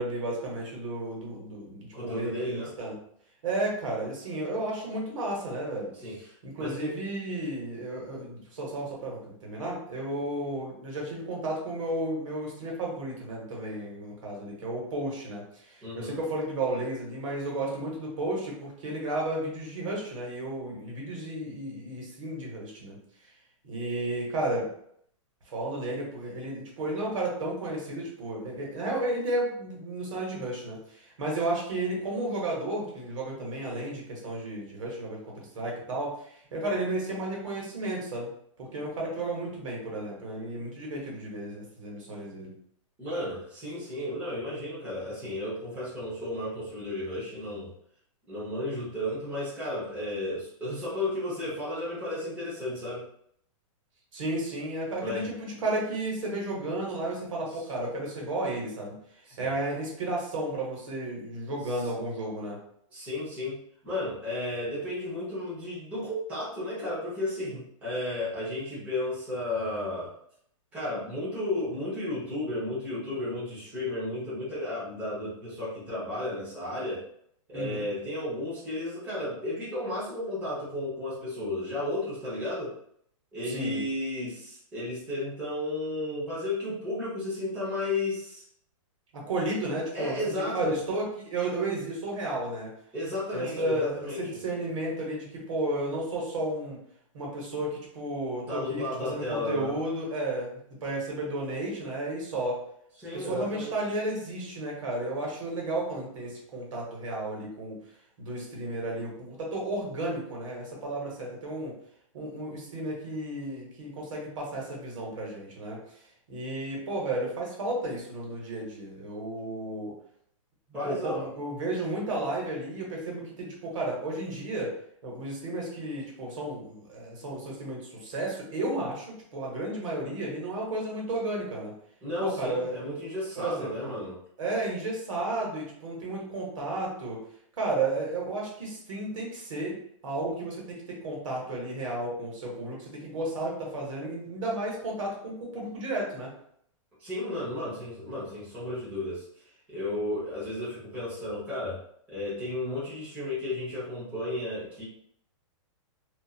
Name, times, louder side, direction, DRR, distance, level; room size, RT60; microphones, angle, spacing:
voice 1, 0.0-3.0 3.4-5.9 6.4-23.0 23.6-24.7 25.5-38.3 38.6-42.5 54.1-58.9 59.4-62.6 68.7-68.8 77.5-77.8 83.5-83.8 89.1-90.2 90.5-92.7 93.3-96.8 97.1-102.6 103.1-107.8 108.2-111.7 112.1-115.8 116.3-119.9 120.8-124.7 125.0-131.7 132.2-132.8 133.4-134.0 134.4-137.2 137.6-139.8 140.0-146.3, right 2 dB, 65° right, -2 dB, 1.2 m, -33 dB
voice 2, 1.9-2.7 5.9-6.3 6.6-7.0 15.8-16.2 43.0-47.7 48.3-53.1 55.0-55.3 57.5-57.6 59.2-59.5 61.6-61.9 62.9-70.1 70.7-77.0 77.5-82.7 83.3-88.4 89.9-90.8 92.9-94.4 98.5-99.8 103.0-103.8 120.7-121.3 132.0-134.2 147.0-149.3 149.7-151.8 152.1-154.8, left 1 dB, 10° right, -10 dB, 0.8 m, -33 dB
2.7 x 2.5 x 2.4 m, 0.68 s
hypercardioid pair, 175°, 17 cm